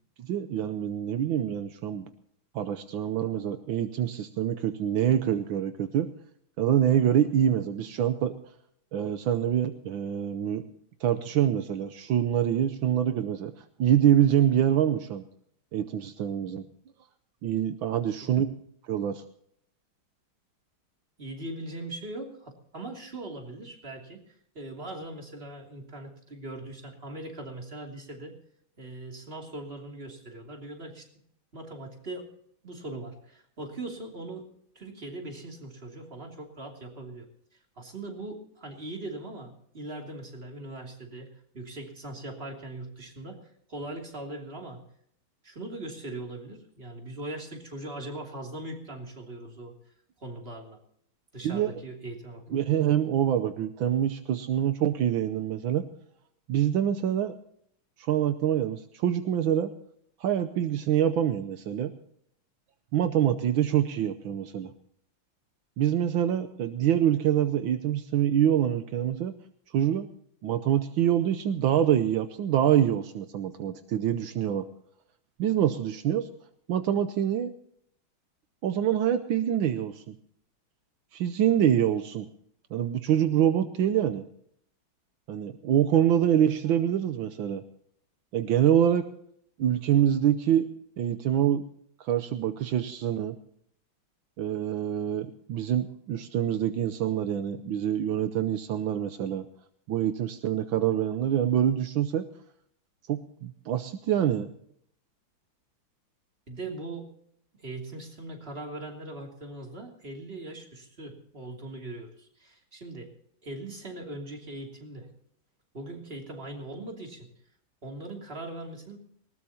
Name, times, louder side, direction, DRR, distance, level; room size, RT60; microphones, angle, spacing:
voice 1, 0.2-2.1 2.6-6.1 6.6-8.3 8.9-10.6 11.0-13.5 13.8-15.2 15.7-16.6 17.4-18.5 18.9-19.2 51.4-51.7 52.5-55.9 56.5-57.4 58.0-59.7 60.2-61.9 62.9-64.7 65.8-69.3 69.7-70.1 70.4-74.6 75.4-76.3 76.7-77.5 78.6-80.2 81.1-82.3 82.7-84.2 85.3-87.6 88.3-89.1 89.6-90.7 91.0-91.6 92.0-93.4 94.4-99.5 99.9-102.3 103.1-104.5, right 10 dB, 75° right, 10 dB, 1.6 m, -25 dB
voice 2, 18.2-18.5 21.2-28.3 28.8-31.1 31.5-32.3 32.6-34.4 34.7-37.3 37.8-44.8 45.4-49.7 50.2-50.8 51.3-52.7 106.5-107.1 107.6-113.1 113.4-115.1 115.7-117.3 117.8-119.0, right 2 dB, 30° right, 2 dB, 3.0 m, -40 dB
20.0 x 19.0 x 2.9 m, 0.66 s
omnidirectional pair, 2.2 m